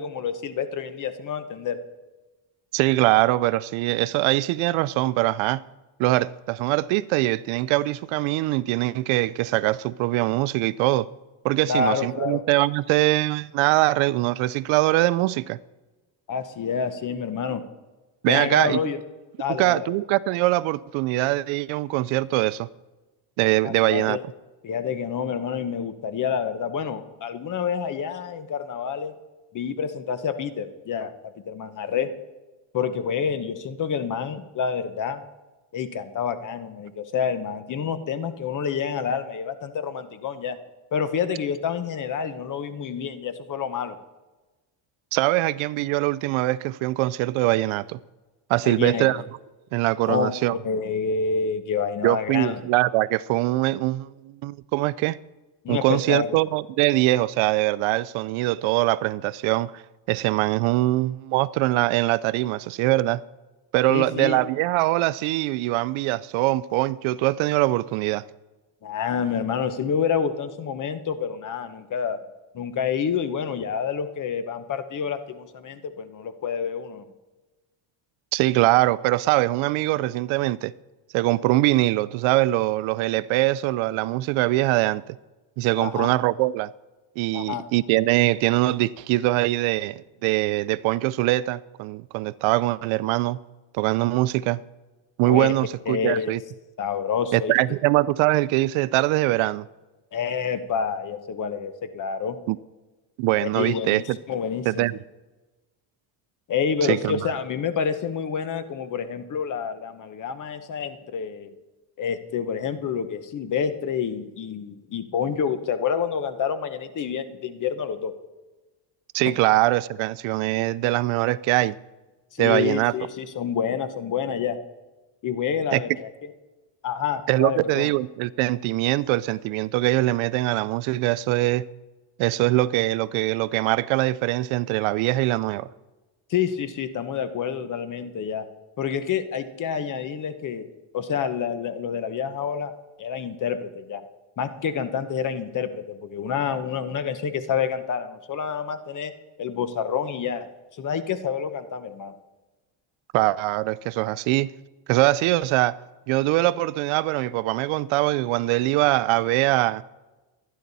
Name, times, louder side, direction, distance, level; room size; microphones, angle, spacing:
voice 1, 0.0-1.8 11.7-12.4 16.3-17.6 18.3-19.0 19.4-19.9 23.6-24.2 24.6-29.1 29.5-31.1 31.5-32.1 32.7-35.2 35.7-40.6 40.9-44.0 48.6-49.1 50.1-52.6 55.6-56.4 63.9-64.4 68.8-72.2 72.5-77.1 85.8-86.1 87.3-87.7 95.3-95.5 95.9-96.3 96.8-97.5 100.1-102.4 103.4-104.9 106.5-111.5 112.0-118.1 119.2-119.3 122.3-124.6 125.2-126.1 126.8-127.9 136.3-138.4 138.8-140.7 140.9-142.7 143.0-144.0 144.4-149.1 149.4-150.5 150.8-152.2, left 7 dB, 40° left, 1.1 m, -28 dB
voice 2, 2.7-5.6 6.0-11.1 11.4-15.6 18.2-18.8 19.5-22.7 23.4-24.2 45.1-48.0 48.5-49.2 49.7-50.5 52.0-55.2 55.7-59.8 60.1-63.2 63.7-68.2 78.3-80.7 81.1-85.0 85.6-86.7 87.2-93.4 93.7-94.6 95.2-96.4 97.3-99.7 102.5-102.6 103.2-104.0 104.7-105.0 106.9-107.2 119.1-121.7 122.4-122.9 125.7-125.8 127.3-131.6 132.2-135.7 153.1-154.5 154.9-155.8 156.1-159.8, right 18 dB, 75° right, 0.6 m, -22 dB
24.0 x 10.5 x 4.1 m
cardioid pair, 140°, 48 cm